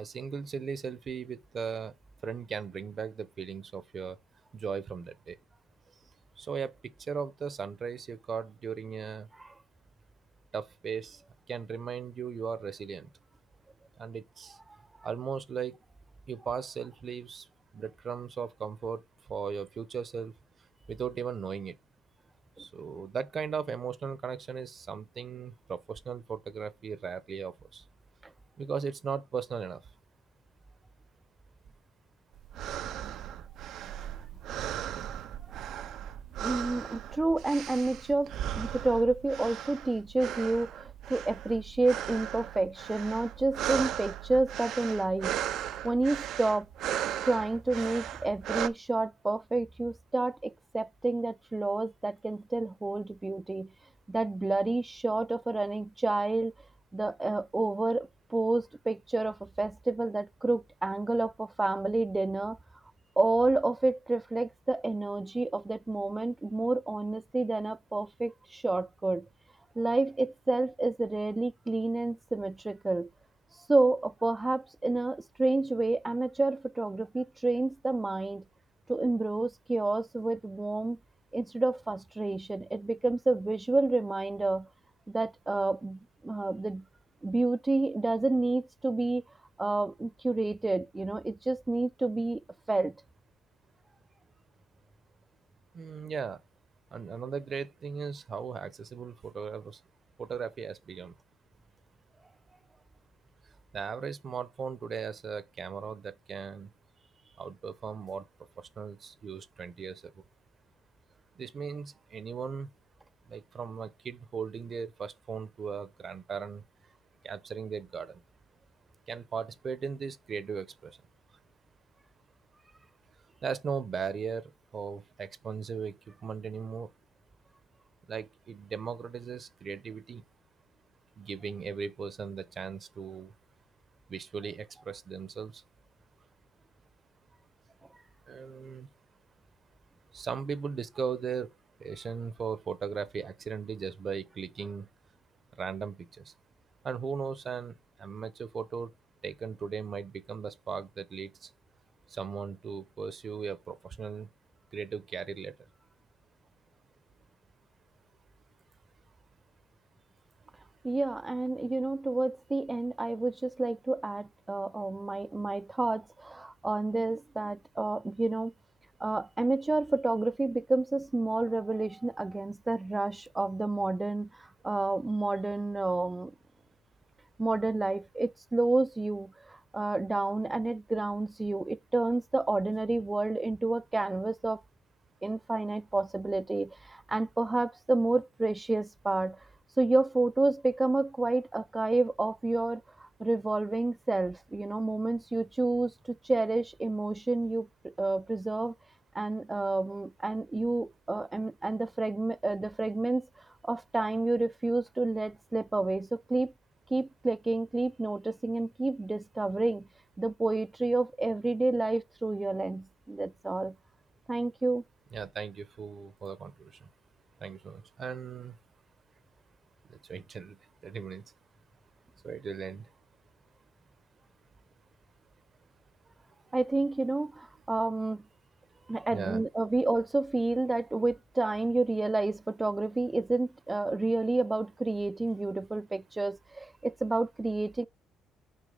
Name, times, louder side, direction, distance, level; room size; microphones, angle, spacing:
voice 1, 0.0-1.9 2.2-4.2 4.5-5.4 6.4-9.3 10.5-11.2 11.5-13.1 14.0-14.6 15.0-15.8 16.3-17.5 17.7-19.0 19.3-20.3 20.9-21.8 22.6-27.8 28.6-29.8 95.7-96.4 96.9-99.7 100.2-101.1 103.7-106.7 107.4-108.2 108.6-110.0 111.4-112.7 113.3-116.6 117.2-118.2 119.1-121.0 123.4-126.9 128.1-130.2 131.2-133.3 134.1-135.6 138.3-138.9 140.1-141.5 141.8-144.9 145.6-146.1 146.8-147.7 148.0-148.9 149.2-151.5 152.1-154.3 154.7-155.5 215.1-216.7 217.4-218.6 219.9-220.6 220.8-221.2 222.2-222.9 229.1-229.4, right 6 dB, 40° right, 0.7 m, -37 dB
sound 1, 32.4-48.7, right 11 dB, 75° right, 0.5 m, -37 dB
voice 2, 36.4-45.4 45.8-46.7 47.3-53.7 54.1-56.5 56.9-62.6 63.2-69.3 69.8-73.1 73.7-78.4 78.9-81.0 81.3-84.7 85.1-86.9 87.2-89.2 89.6-92.4 92.7-92.9 160.8-168.5 169.0-176.3 177.4-184.6 185.2-189.4 189.8-197.7 198.0-198.7 199.1-203.3 203.6-206.5 206.9-209.9 210.2-213.8 214.3-214.8 226.5-228.2 228.9-237.8, right 2 dB, 15° right, 0.4 m, -29 dB
6.4 x 4.7 x 3.8 m
cardioid pair, 115°, 0 cm